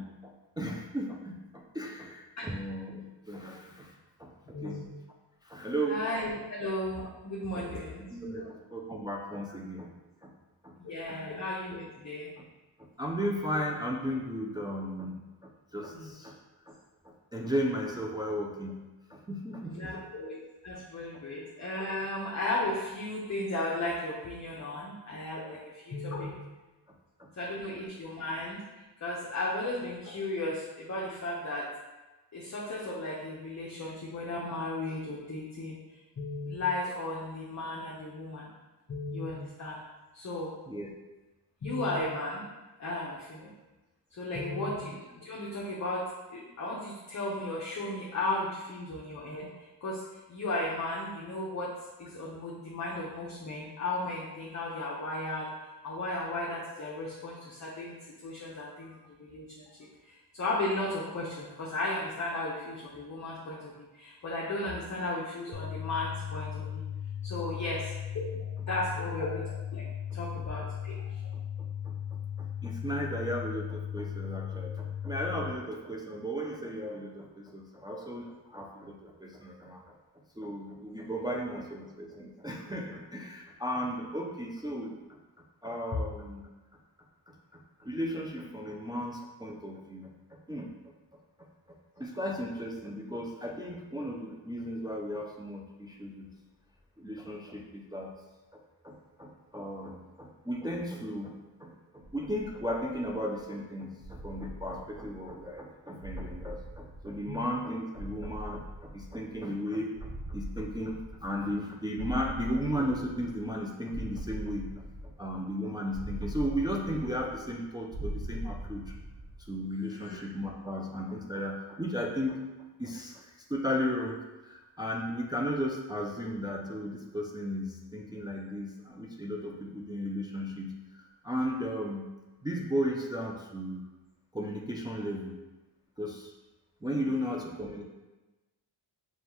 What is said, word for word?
Oh, better. Okay. Hello. Hi, hello, good morning. Sorry. Welcome back once again. Yeah, how are you doing today? I'm doing fine. I'm doing good. Um, just enjoying myself while working. That's great. That's really great. Um, I have a few things I would like your opinion on. I have like a few topics, so I don't know if you mind, because I've always been curious about the fact that the success of like a relationship, whether marriage or dating, lies on the man and the woman. You understand? So Yeah. you are a man, and I'm a female. So, like, what do you, do you want to talk about? uh, I want you to tell me or show me how it feels on your end, because you are a man. You know what is on mo- the mind of most men, how men think, how they are wired, and why and why that is their response to certain situations and things in the relationship. So, I have a lot of questions because I understand how it feels from the woman's point of view, but I don't understand how it feels on the man's point of view. So, yes, that's what we're going to like talk about today. It's nice that you have a lot of questions, actually. I mean, I don't have a lot of questions, but when you say you have a lot of questions, I also have a lot of questions. So we'll be bombarding myself with questions. And okay, so um, relationship from a man's point of view. Hmm. It's quite interesting because I think one of the reasons why we have so much issues with relationship is that um, we tend to we think we are thinking about the same things from the perspective of like different genders. So the man thinks the woman is thinking the way he's thinking, and the, the man the woman also thinks the man is thinking the same way um, the woman is thinking. So we just think we have the same thoughts or the same approach to relationship matters and things like that, which I think is, is totally wrong. And we cannot just assume that oh this person is thinking like this, which a lot of people do in relationships. And um, this boils down to communication level because when you don't know how to communicate,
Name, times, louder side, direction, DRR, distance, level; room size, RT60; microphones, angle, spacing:
voice 1, 0.0-3.9 4.2-4.8 5.4-6.0 7.6-9.9 10.2-10.3 10.6-11.3 12.4-12.5 12.8-16.4 16.7-16.8 17.3-18.8 19.1-20.0 27.2-27.3 40.7-40.9 58.8-58.9 71.6-79.8 80.4-84.9 85.6-86.5 87.3-90.7 92.0-96.3 97.0-98.1 98.8-114.7 115.2-118.9 119.5-122.4 122.8-124.2 124.4-132.1 132.4-133.9 134.3-135.4 136.0-136.3 136.8-137.8, equal, 10° right, -1 dB, 0.3 m, -35 dB
voice 2, 4.5-4.9 5.9-8.5 10.8-12.3 15.9-16.1 19.6-20.4 20.6-25.6 25.8-26.3 27.4-28.6 29.0-31.7 32.3-35.8 36.2-38.5 38.9-39.8 40.1-40.5 41.6-42.4 42.8-43.5 44.1-50.0 50.3-51.7 52.0-55.5 55.8-58.9 59.2-59.7 60.3-66.8 67.2-67.9 68.4-69.8 70.1-71.0 107.3-107.5 119.9-120.3 136.9-137.1, left 2 dB, 45° left, -5 dB, 0.7 m, -35 dB
sound 1, 65.5-75.5, left 9 dB, 80° left, 0.7 m, -37 dB
sound 2, 102.0-103.4 104.0-105.5 106.0-107.6 107.9-109.5 109.9-111.6 111.9-113.6 113.9-115.5 115.9-117.6 117.9-119.5, right 1 dB, 65° right, 1.4 m, -41 dB
5.1 x 2.3 x 3.0 m, 1.1 s
wide cardioid pair, 95°, 41 cm